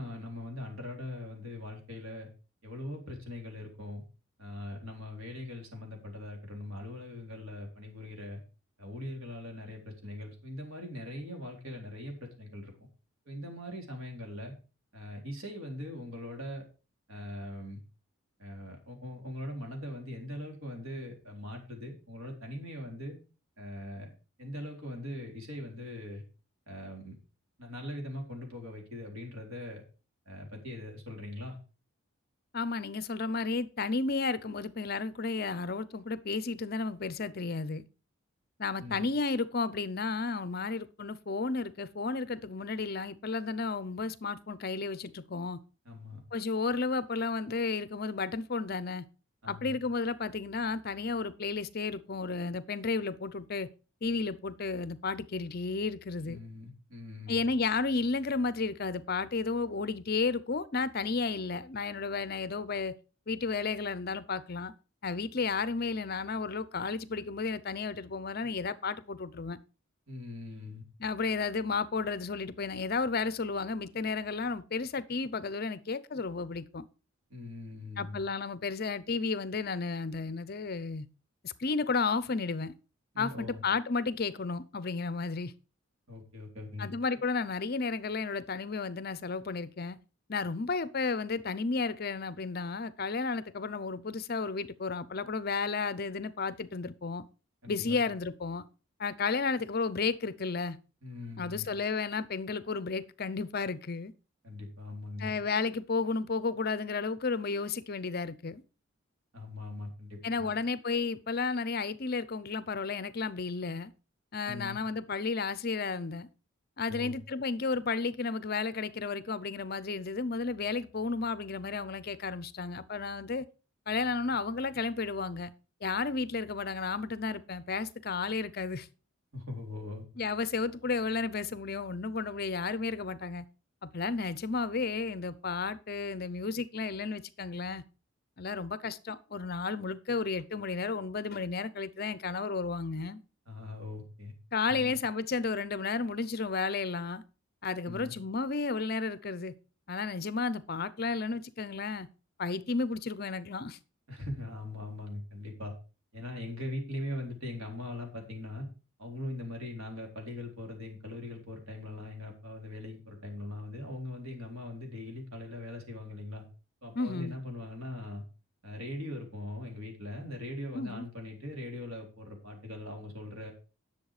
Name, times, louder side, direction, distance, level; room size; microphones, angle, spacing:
voice 1, 0.0-2.3 2.6-4.0 4.4-8.4 8.8-12.7 13.3-14.5 14.9-16.6 17.1-17.8 18.4-23.2 23.6-24.1 24.4-26.2 26.7-27.2 27.6-29.8 30.3-31.6 38.8-39.0 45.9-46.2 49.4-49.8 56.3-57.4 70.1-70.8 77.3-78.2 83.1-83.6 86.1-87.2 97.6-98.0 101.0-101.7 104.4-105.3 109.3-110.5 114.5-114.8 116.9-117.1 129.3-130.0 143.5-144.3 144.7-144.9 147.8-148.1 154.1-155.7 156.1-158.7 159.0-166.4 166.8-168.2 168.6-173.5, left 1 dB, 75° right, 3.9 m, -41 dB
voice 2, 32.5-37.8 38.6-45.6 46.3-49.0 49.5-53.7 54.0-56.4 57.3-63.0 63.3-64.7 65.0-69.6 71.0-76.8 78.0-81.1 81.4-82.7 83.2-85.5 86.8-90.0 90.3-97.2 97.7-98.6 99.0-100.8 101.4-104.1 105.2-108.6 110.2-113.9 114.3-116.3 116.8-123.5 123.9-125.5 125.8-128.9 130.2-133.4 133.8-137.8 138.4-143.2 144.5-147.2 147.6-149.5 149.9-152.1 152.4-153.8 167.0-167.3 170.7-171.1, left 4 dB, 45° left, 0.6 m, -33 dB
10.5 x 7.1 x 4.9 m
head